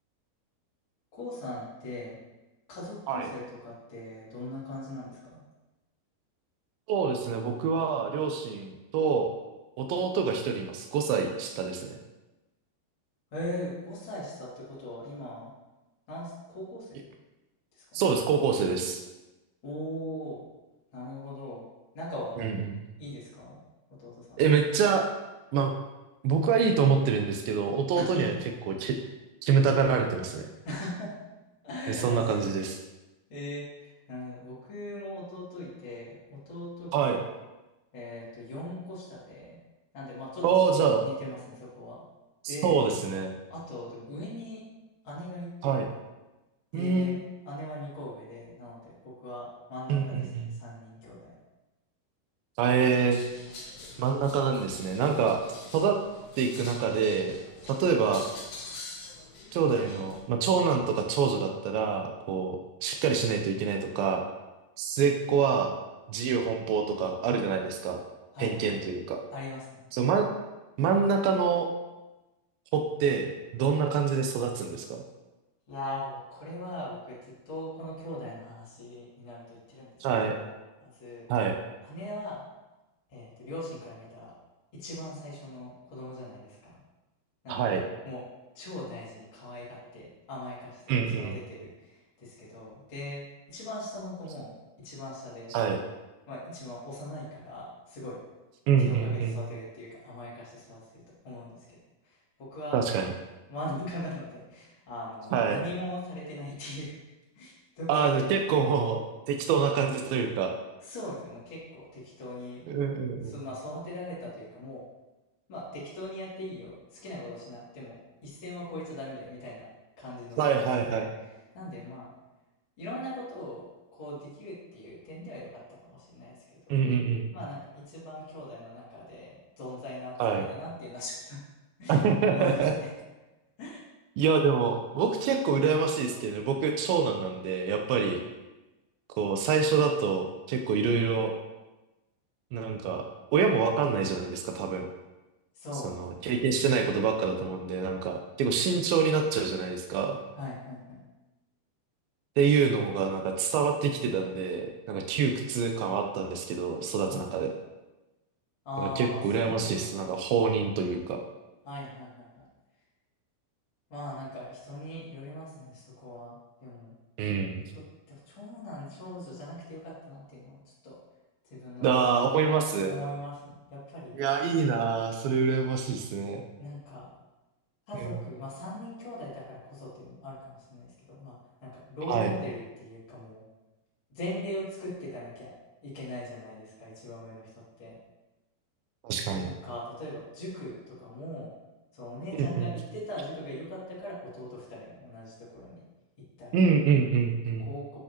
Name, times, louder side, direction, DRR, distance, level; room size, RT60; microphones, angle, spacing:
voice 1, 1.1-2.1 2.7-5.4 13.3-15.5 16.1-17.1 17.7-18.0 19.6-20.4 20.9-21.6 21.9-22.5 23.0-23.6 24.0-24.4 27.9-28.3 30.6-31.1 31.6-32.2 33.3-37.1 37.9-39.6 39.9-42.0 42.5-42.8 43.5-44.6 45.0-45.8 46.7-51.4 68.3-68.7 69.3-69.9 75.7-80.0 80.3-80.5 80.8-81.3 81.8-82.4 83.1-84.3 84.7-86.8 87.4-88.2 88.5-93.2 93.5-94.5 94.8-95.5 96.3-98.2 98.8-101.8 102.0-102.8 103.5-107.0 107.3-108.3 110.8-112.7 113.2-114.8 115.5-119.6 120.0-121.1 121.5-122.1 122.8-123.7 123.9-126.4 127.3-131.4 131.8-132.9 133.6-133.8 145.5-146.3 150.4-151.0 157.1-157.4 158.6-159.9 161.6-162.4 163.9-166.9 167.5-167.8 168.1-170.6 170.8-171.0 171.5-172.4 172.8-174.2 176.6-177.1 177.9-181.3 181.6-183.4 184.1-185.5 185.8-187.5 187.8-188.0 189.4-191.5 191.9-195.8 196.4-196.9 197.6-198.0, left 1 dB, 35° left, -9 dB, 2.5 m, -40 dB
voice 2, 6.9-9.3 9.8-12.0 17.9-19.0 22.4-22.8 24.4-25.1 25.5-25.7 26.2-28.3 28.7-29.0 29.4-30.5 31.9-32.8 36.9-37.2 40.4-41.1 42.4-43.3 45.6-45.9 46.7-47.2 49.9-50.5 52.6-53.2 54.0-55.4 55.7-56.0 56.4-57.4 57.7-58.3 59.5-62.6 62.8-64.2 64.8-65.8 66.1-68.0 68.4-69.2 69.9-70.3 70.8-71.7 72.7-75.0 80.0-80.4 81.3-81.6 87.5-87.8 90.9-91.4 95.5-95.8 98.7-99.3 102.7-103.1 105.3-105.6 107.9-109.0 109.3-110.5 112.7-113.3 120.4-121.1 126.7-127.3 130.2-130.4 131.9-132.7 134.2-138.2 139.2-141.3 142.5-143.0 143.3-144.9 145.8-150.2 152.4-157.5 158.8-161.2 167.2-167.6 171.8-172.9 174.2-176.4 182.1-182.3 189.0-189.5 192.4-192.7 196.5-197.6, right 6 dB, 80° right, 4 dB, 2.2 m, -26 dB
sound 1, 53.0-60.2, left 3 dB, 65° left, 2.2 m, -45 dB
8.1 x 6.1 x 2.8 m, 1.1 s
omnidirectional pair, 4.7 m